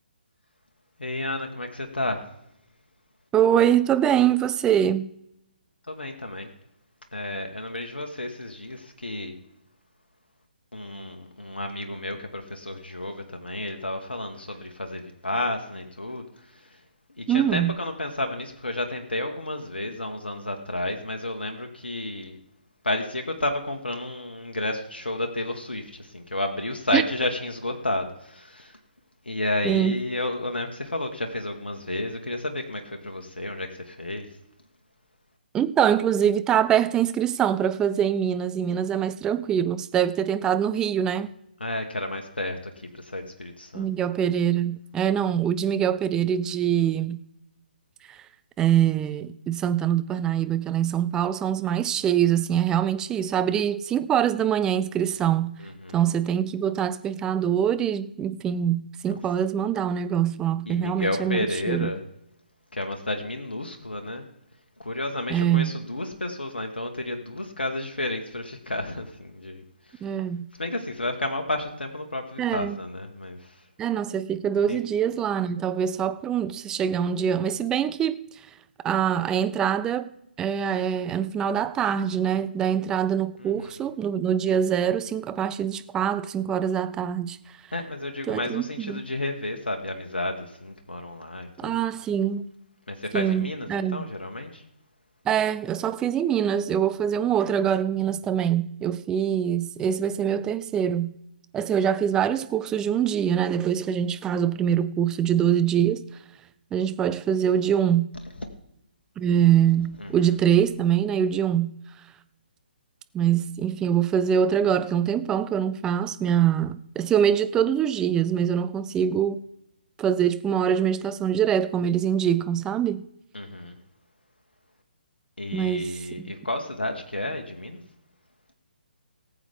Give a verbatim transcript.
Ei, Ana, como é que você tá? Oi, tô bem, e você? Tô bem também. É, eu lembrei de você esses dias que um, um amigo meu que é professor de yoga também, ele tava falando sobre fazer vipassana e tudo. E tinha tempo que Hum, eu não pensava nisso, porque eu já tentei algumas vezes há uns anos atrás, mas eu lembro que parecia que eu tava comprando um ingresso de show da Taylor Swift, assim, que eu abri o site e já tinha esgotado. E sim. aí eu, eu lembro que você falou que já fez algumas vezes, eu queria saber como é que foi pra você, onde é que você fez. Então, inclusive, tá aberta a inscrição para fazer em Minas. Em Minas é mais tranquilo. Você deve ter tentado no Rio, né? É, que era mais perto aqui pra sair do Espírito Santo. Miguel Pereira. É, não, o de Miguel Pereira e de, é, de Santana do Parnaíba, que é lá em São Paulo, são os mais cheios, assim, é realmente isso. Abre cinco horas da manhã a inscrição. Então, Uhum. você tem que botar despertador e, enfim, cinco horas mandar o negócio lá, porque E Miguel realmente é muito cheio. Pereira, que é uma cidade minúscula, né? Curiosamente eu É, conheço duas pessoas lá, então eu teria duas casas diferentes pra ficar, assim, de... é. Se bem que assim, você vai ficar a maior parte do tempo no próprio É. Vipassana, né? Mas, É, não, você fica doze enfim. dias lá, né? Talvez só para um, você chegar um dia. Mas se bem que a, a entrada é, é- é no final da tarde, né? Da entrada no Uhum. curso, no, no dia zero, cinco, a partir de quatro, cinco horas da tarde. É, mas eu digo Então é mais no sentido tranquilo. de rever, sabe? Amizades, assim, que moram lá e tudo. Ah, sim, Mas você faz em sim. Minas, então, É. geralmente? É, eu só fiz em Minas. Eu vou fazer um outro agora em Minas também. Eu fiz. Esse vai ser meu terceiro. Assim, eu já fiz vários cursos de um dia, né? Depois que a gente faz o primeiro curso de doze dias, a gente pode fazer o de um. É, o de Uhum. três também, né? E o de um. Mas, enfim, eu vou fazer outra agora. Tem um tempão que eu não faço. Minha... Assim, eu medito todos os dias, mas eu não consigo fazer, tipo, uma hora de meditação direto, como eles indicam, sabe? Uhum. Mas E, e qual cidade que é de Minas?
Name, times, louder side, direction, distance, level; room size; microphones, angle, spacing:
voice 1, 1.0-2.2 5.9-6.5 7.1-9.3 10.7-16.2 16.5-16.7 17.2-22.4 22.8-28.8 29.2-34.3 41.6-43.9 55.6-56.0 59.1-59.2 60.7-62.0 62.7-64.2 64.8-69.6 70.6-73.6 74.7-74.8 83.4-83.7 87.7-91.8 92.9-94.6 110.0-110.1 123.3-123.8 125.4-127.8, left 1 dB, 80° left, 1.7 m, -31 dB
voice 2, 3.3-5.1 17.3-17.7 26.9-27.0 29.6-30.0 35.5-41.3 43.7-47.2 48.1-48.2 48.6-55.6 55.9-61.9 65.3-65.7 70.0-70.5 72.4-72.8 73.8-78.3 78.8-80.1 80.4-87.4 88.3-89.0 91.6-92.5 93.1-94.1 95.3-101.1 101.5-106.0 106.7-108.1 109.2-111.7 113.1-119.4 120.0-123.0 125.5-126.3, right 9 dB, 10° right, 0.5 m, -24 dB
19.0 x 8.2 x 3.8 m
figure-of-eight pair, 140°, 6 cm